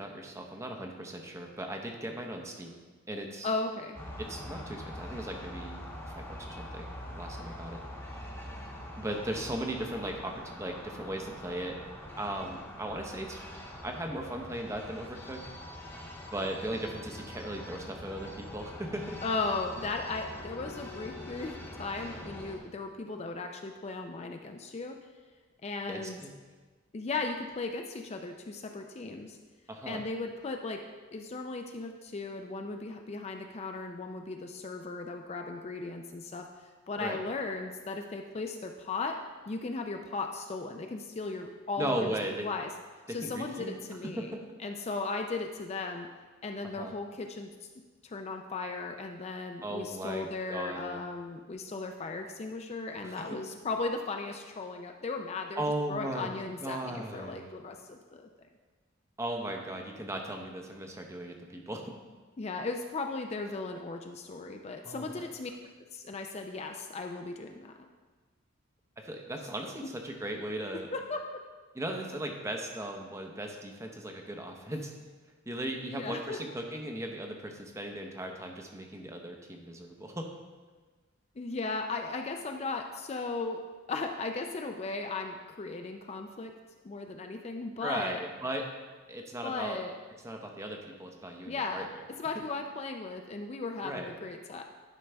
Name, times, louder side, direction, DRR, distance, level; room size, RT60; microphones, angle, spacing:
voice 1, 0.0-2.7 3.1-3.5 4.2-5.8 6.1-6.9 7.2-7.8 9.0-11.8 12.2-13.4 13.8-15.4 16.3-19.2 25.9-26.3 29.7-30.0 37.0-37.2 41.8-42.5 43.1-43.8 44.0-44.4 46.7-46.9 49.6-51.0 53.0-53.3 55.6-56.3 56.6-57.5 59.2-61.9 64.8-65.2 69.0-70.9 71.7-74.9 75.5-80.3 87.8-88.7 89.1-89.8 90.2-91.8 93.8-94.1, right 1 dB, 15° right, 3 dB, 0.7 m, -37 dB
voice 2, 3.4-4.0 19.2-25.0 25.6-26.2 26.9-29.4 29.8-30.8 31.1-36.5 36.9-39.2 39.5-42.1 42.4-42.7 43.1-46.1 46.4-47.7 48.0-55.6 55.9-58.3 62.4-65.5 65.9-67.9 70.9-71.2 75.9-76.4 81.4-83.6 83.9-86.5 86.8-88.2 89.4-89.9 91.5-91.9 92.2-94.6, left 3 dB, 30° left, 4 dB, 0.4 m, -36 dB
sound 1, 3.9-22.6, left 1 dB, 10° left, 1.0 m, -44 dB
11.0 x 5.4 x 3.4 m, 1.4 s
head